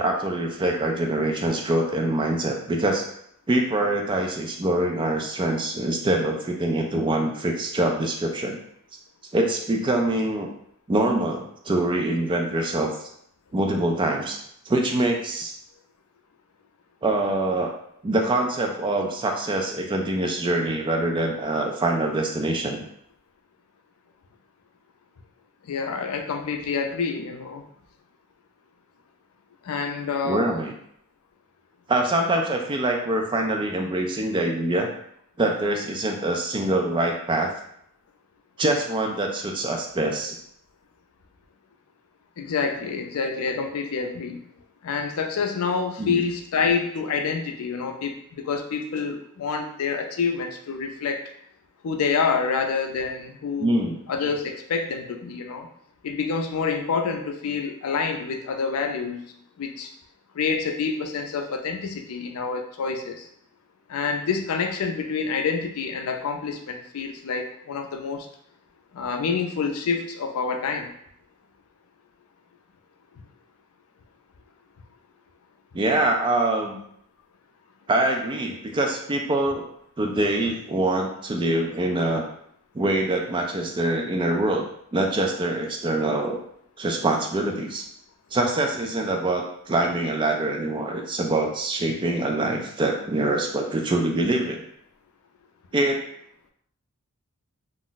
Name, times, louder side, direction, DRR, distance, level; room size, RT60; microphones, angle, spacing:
voice 1, 0.0-3.1 3.5-8.6 9.3-10.5 10.9-12.9 13.5-14.4 14.7-15.5 17.0-17.8 18.0-22.8 30.2-30.7 31.9-34.9 35.4-37.5 38.6-40.4 46.0-46.2 53.6-54.0 75.7-76.8 77.9-79.7 80.0-82.2 82.7-86.4 86.8-87.8 88.3-94.6 95.7-96.0, right 1 dB, 20° right, 2 dB, 0.3 m, -24 dB
voice 2, 25.6-27.6 29.6-30.5 42.4-44.4 44.8-51.2 51.8-53.7 54.1-55.7 56.0-59.2 59.6-59.9 60.3-63.3 63.9-68.3 68.9-70.9, left 5 dB, 70° left, 5 dB, 0.4 m, -27 dB
2.4 x 2.0 x 3.9 m, 0.70 s
head